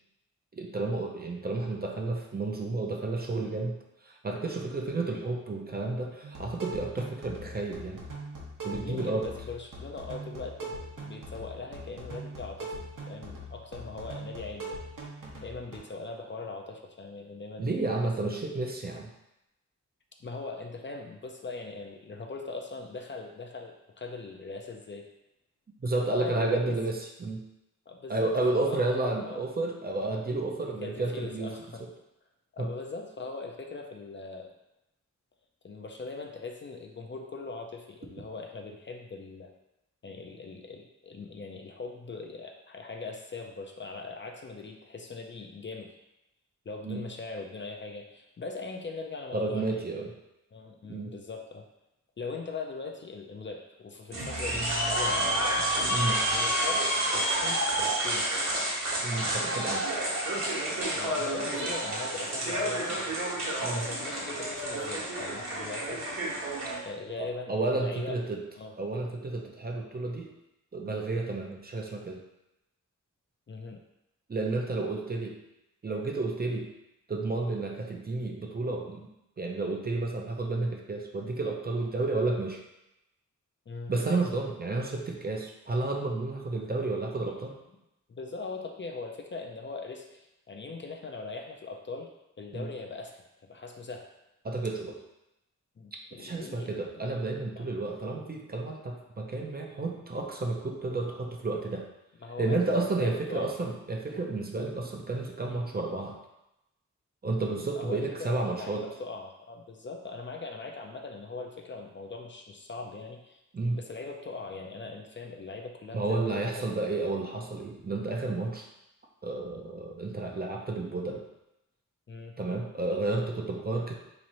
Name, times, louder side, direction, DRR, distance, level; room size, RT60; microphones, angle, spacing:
voice 1, 0.5-3.8 4.0-8.0 8.6-9.3 17.6-19.1 25.8-27.4 28.1-31.5 32.6-32.7 46.8-47.0 49.3-50.1 50.9-51.1 55.9-56.2 59.0-59.9 63.6-63.9 67.2-68.4 68.8-70.3 70.7-72.2 74.3-75.4 75.8-76.7 77.1-79.1 79.4-82.6 83.9-87.6 92.5-92.7 94.4-95.0 96.1-101.9 102.4-106.2 107.2-108.9 113.5-113.8 115.9-118.7 119.2-121.2 122.4-123.9, right 2 dB, 30° right, 1 dB, 0.5 m, -31 dB
sound 1, 6.2-15.8, right 1 dB, 85° right, 1.0 m, -41 dB
voice 2, 8.8-14.9 15.4-17.7 18.2-18.4 20.2-25.1 26.0-26.8 27.9-29.4 30.6-31.8 32.5-34.5 35.6-39.5 40.0-45.9 46.7-49.8 50.5-51.6 52.2-55.8 56.3-58.3 60.9-63.0 63.7-66.0 66.8-68.2 68.6-68.7 71.2-71.4 73.5-73.8 83.7-83.9 88.1-92.1 92.4-93.2 93.5-94.1 95.8-97.0 97.6-97.7 102.2-103.5 107.4-113.4 113.7-116.6 122.1-122.3, left 3 dB, 40° left, 3 dB, 0.4 m, -41 dB
sound 2, 54.1-66.8, right 1 dB, 60° right, 1.3 m, -29 dB
3.1 x 2.5 x 4.1 m, 0.90 s
wide cardioid pair, 95°, 31 cm